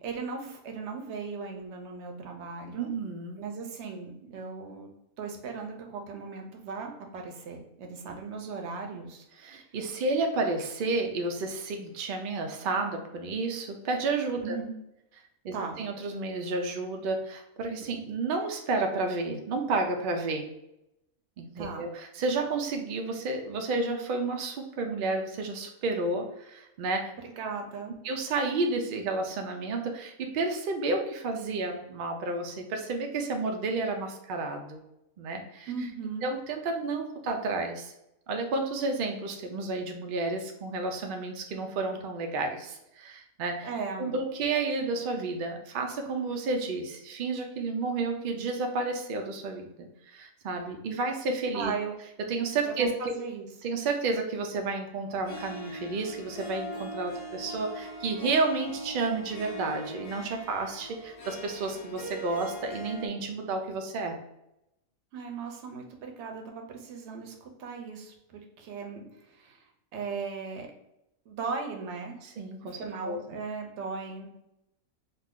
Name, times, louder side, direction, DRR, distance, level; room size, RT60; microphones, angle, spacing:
voice 1, 0.0-2.9 3.4-4.9 5.2-9.3 14.4-14.7 15.5-15.8 21.6-21.9 27.4-27.9 35.7-36.3 43.6-44.2 51.5-51.9 52.7-53.5 65.1-69.7 69.9-70.7 71.3-72.2 72.6-74.3, right 5 dB, 65° right, 3 dB, 0.8 m, -37 dB
voice 2, 2.8-3.4 8.0-8.1 9.3-14.6 15.4-20.5 21.4-27.1 28.0-34.8 35.2-35.7 36.2-37.9 38.3-43.7 44.0-51.7 52.3-53.2 53.6-64.2 72.2-73.2, right 3 dB, 85° right, 3 dB, 0.4 m, -31 dB
Harp, 55.2-63.1, equal, 55° left, 0.4 m, -41 dB
2.5 x 2.3 x 3.5 m, 0.86 s
omnidirectional pair, 1.4 m